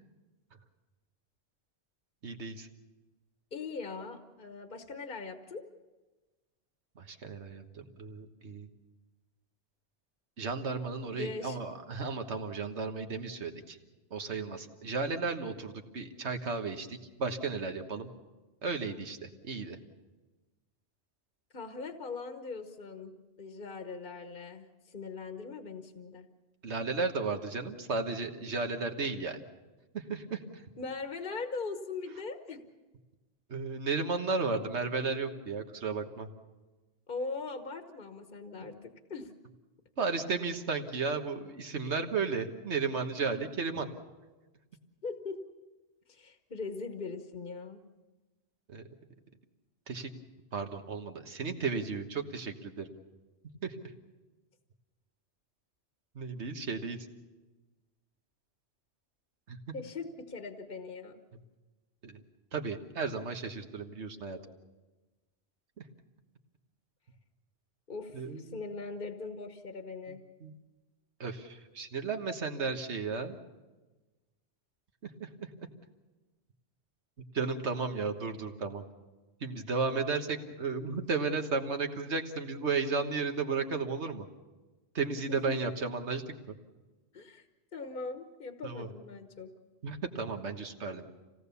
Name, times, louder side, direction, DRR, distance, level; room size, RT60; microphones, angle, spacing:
voice 1, 2.2-2.7 6.9-8.7 10.4-13.8 14.1-18.1 18.6-19.8 26.6-29.4 29.9-30.6 33.5-36.3 40.0-43.9 48.7-48.8 49.9-50.1 50.5-52.9 53.6-53.8 56.1-57.1 59.5-59.6 62.0-62.2 62.5-64.4 65.8-65.9 68.1-68.6 70.1-70.2 70.4-70.5 71.2-73.4 75.0-75.5 77.3-78.8 79.4-84.2 84.9-86.5 88.6-88.9 89.8-91.0, right 4 dB, 80° right, 6 dB, 1.7 m, -34 dB
voice 2, 3.5-5.6 11.1-11.6 21.5-26.3 30.8-32.6 37.1-39.3 45.0-45.4 46.1-47.8 59.7-61.2 67.9-70.2 85.3-85.5 87.1-87.5 87.7-89.5, left 4 dB, 50° left, 6 dB, 1.3 m, -40 dB
27.0 x 17.5 x 7.0 m, 1.2 s
omnidirectional pair, 1.1 m